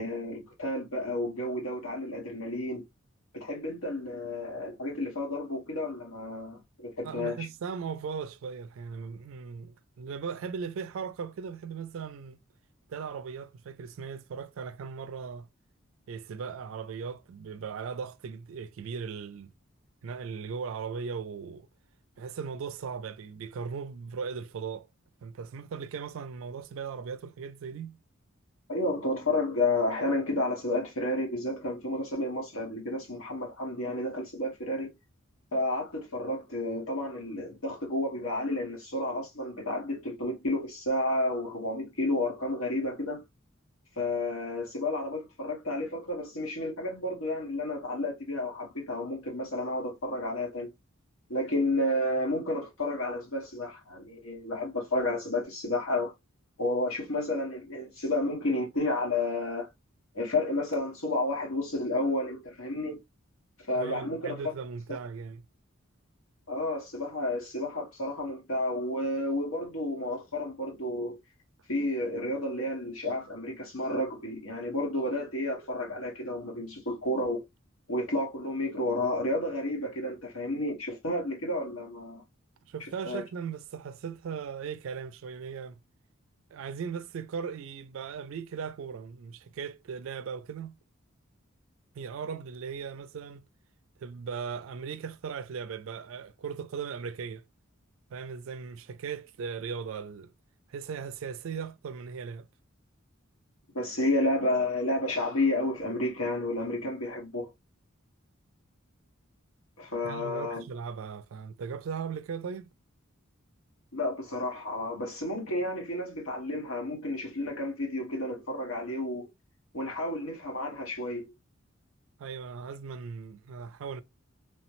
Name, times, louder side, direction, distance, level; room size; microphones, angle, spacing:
voice 1, 0.0-2.8 3.3-7.5 28.7-34.9 35.5-43.2 44.0-50.7 51.3-56.1 56.6-59.7 60.1-63.0 63.7-64.4 64.9-65.0 66.5-71.2 71.7-77.4 77.9-82.2 83.0-83.2 103.7-107.5 109.8-110.6 113.9-119.3 119.7-121.2, left 1 dB, 80° left, 1.4 m, -31 dB
voice 2, 7.0-12.4 12.9-15.5 16.1-19.5 20.0-21.7 22.2-24.9 25.2-28.0 63.8-65.4 82.7-85.8 86.5-90.8 92.0-93.5 94.0-97.4 98.1-100.3 100.7-102.5 110.0-112.7 122.2-124.0, right 6 dB, 70° right, 0.3 m, -38 dB
3.1 x 2.1 x 2.9 m
head